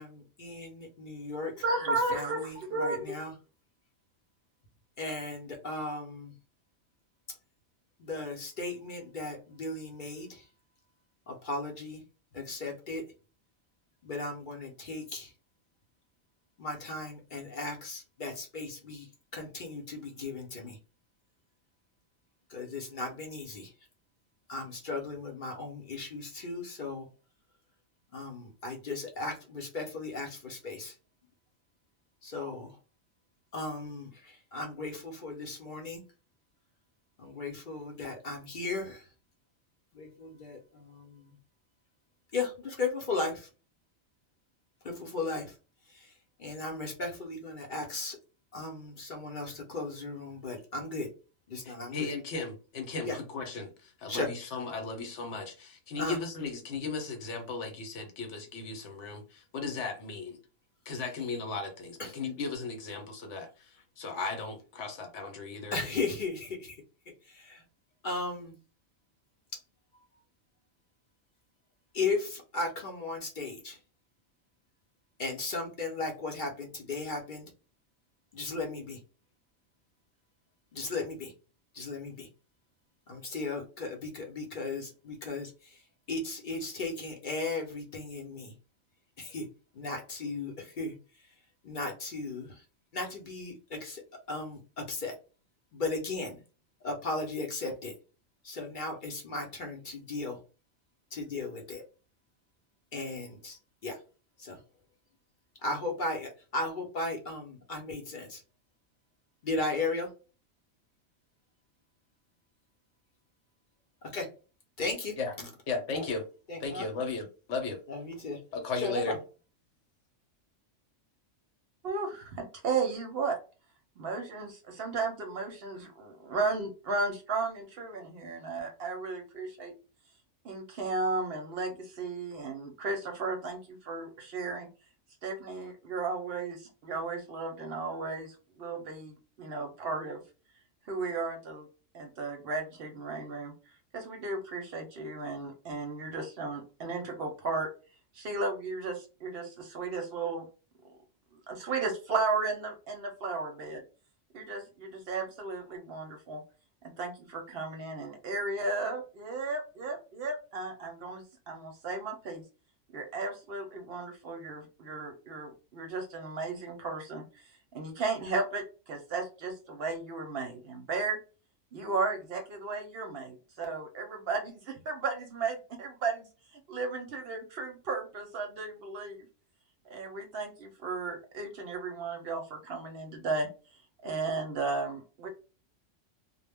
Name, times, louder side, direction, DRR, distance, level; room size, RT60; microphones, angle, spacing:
voice 1, 0.0-1.5 1.9-3.3 5.0-6.3 8.0-10.5 11.3-12.0 12.3-13.1 14.0-15.3 16.6-20.8 22.5-23.7 24.5-27.1 28.1-31.0 32.2-32.8 33.5-36.0 37.2-39.1 39.9-41.4 42.3-43.5 44.8-45.6 45.9-46.1 46.4-48.2 48.5-51.1 51.5-52.1 53.0-53.2 54.1-54.3 56.0-56.2 62.0-62.2 65.7-66.8 67.2-67.6 68.0-68.5 70.1-70.2 71.9-73.8 75.2-77.5 78.3-79.0 80.7-81.3 81.7-82.3 83.1-85.8 86.1-88.5 89.2-89.5 89.7-91.3 91.6-92.6 92.9-94.0 94.3-95.2 95.7-96.4 96.8-98.0 98.4-100.4 101.1-101.8 102.9-104.0 104.4-104.6 105.6-108.4 109.4-110.1 114.1-114.3 114.8-115.2 115.9-116.1 116.5-116.9 117.9-118.4 118.7-119.2, left 3 dB, 50° left, 1 dB, 0.7 m, -36 dB
voice 2, 1.6-3.1 121.8-123.4 124.0-129.7 130.4-134.7 135.2-140.2 140.8-141.7 141.9-143.5 143.9-147.7 148.1-150.5 151.5-153.8 154.3-156.4 157.0-162.4 162.9-171.2 171.7-176.3 176.7-179.3 179.9-183.5 184.0-185.3, right 3 dB, 65° right, 4 dB, 0.7 m, -34 dB
voice 3, 51.6-60.4 60.9-65.9 115.2-115.3 115.7-116.2 116.6-117.8 118.5-119.1, left 4 dB, 75° left, 5 dB, 1.0 m, -36 dB
2.1 x 2.0 x 3.3 m, 0.34 s
omnidirectional pair, 1.3 m